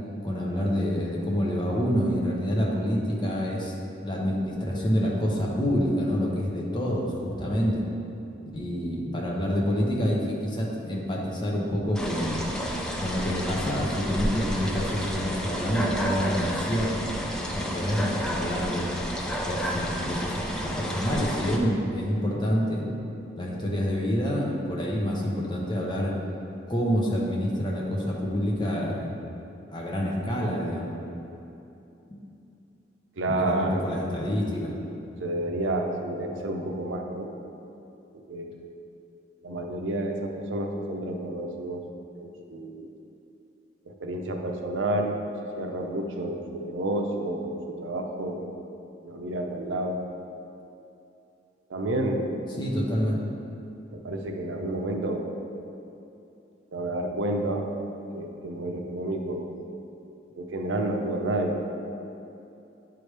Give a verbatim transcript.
con hablar de, de cómo le va a uno, y en realidad la política es la administración de la cosa pública, ¿no? Lo que es de todos, justamente. Y para hablar de política hay que quizás empatizar un poco con, con lo que pasa, así que no tiene mucha es importante las historias de vida, por ahí más importante hablar cómo se administra la cosa pública a gran escala, ¿no? Claro. Un poco las estadísticas. Se debería sentenciar un poco más, porque la mayoría de esas personas se centran, como decimos, en su experiencia personal, se cierran mucho en su negocio, en su trabajo, no miran al lado. También, sí, totalmente. Me parece que en algún momento se van a dar cuenta que el modelo económico no tiene nada por nadie.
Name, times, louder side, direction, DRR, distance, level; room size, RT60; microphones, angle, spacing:
voice 1, 0.2-3.7 4.0-7.8 8.4-12.4 13.0-17.0 17.5-18.9 19.5-22.9 23.4-26.1 26.7-29.1 29.7-30.9 33.3-34.7 52.6-53.2, equal, 25° left, -3 dB, 0.9 m, -27 dB
sound 1, 11.9-21.6, equal, 5° left, 0.4 m, -31 dB
voice 2, 33.2-33.9 35.2-37.3 38.1-38.5 39.4-41.8 42.2-42.9 43.8-45.2 45.6-48.5 49.0-50.1 51.7-52.4 53.9-55.3 56.7-57.7 58.1-59.5 60.3-61.6, right 1 dB, 85° right, 3 dB, 0.6 m, -30 dB
8.8 x 4.8 x 3.3 m, 2.8 s
head